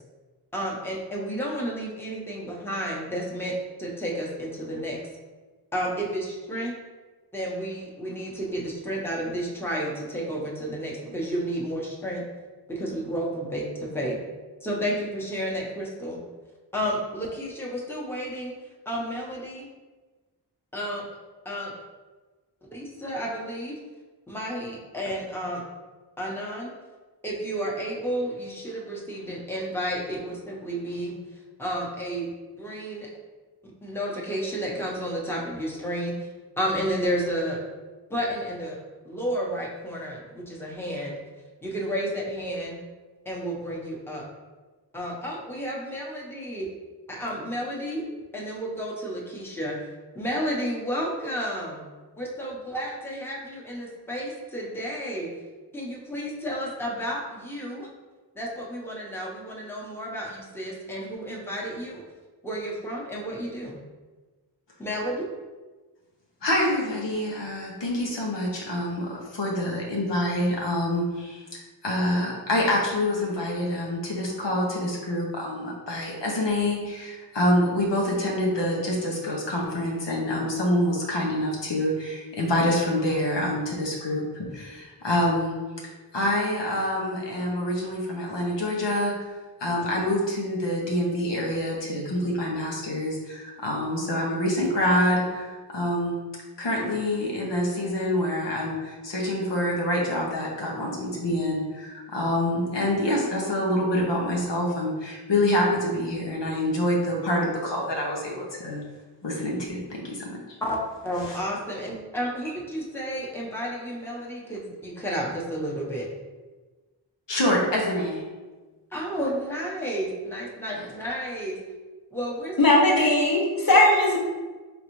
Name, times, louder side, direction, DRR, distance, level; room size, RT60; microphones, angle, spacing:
voice 1, 0.5-5.0 5.7-6.7 7.3-12.2 12.7-14.2 14.6-16.2 16.7-18.5 18.8-19.7 20.7-21.0 21.4-21.7 22.7-23.8 24.3-25.6 26.2-26.7 27.2-31.2 31.6-33.1 33.8-36.2 36.6-37.6 38.1-38.8 39.0-41.2 41.6-42.8 43.2-44.3 44.9-46.7 47.1-48.0 48.3-49.8 50.1-51.8 52.2-55.3 55.7-57.9 58.3-62.0 62.4-63.8 64.8-65.3 110.6-110.8 111.0-116.1 118.9-121.6 122.1-122.6, equal, 5° left, -3 dB, 0.9 m, -31 dB
voice 2, 66.4-85.5 86.1-89.1 89.6-96.2 96.6-108.8 109.2-110.4 111.3-111.4 117.3-118.2, left 1 dB, 85° left, -2 dB, 0.9 m, -26 dB
voice 3, 122.6-124.2, left 1 dB, 55° left, -1 dB, 0.9 m, -18 dB
3.9 x 3.5 x 3.1 m, 1.3 s
wide cardioid pair, 50°, 42 cm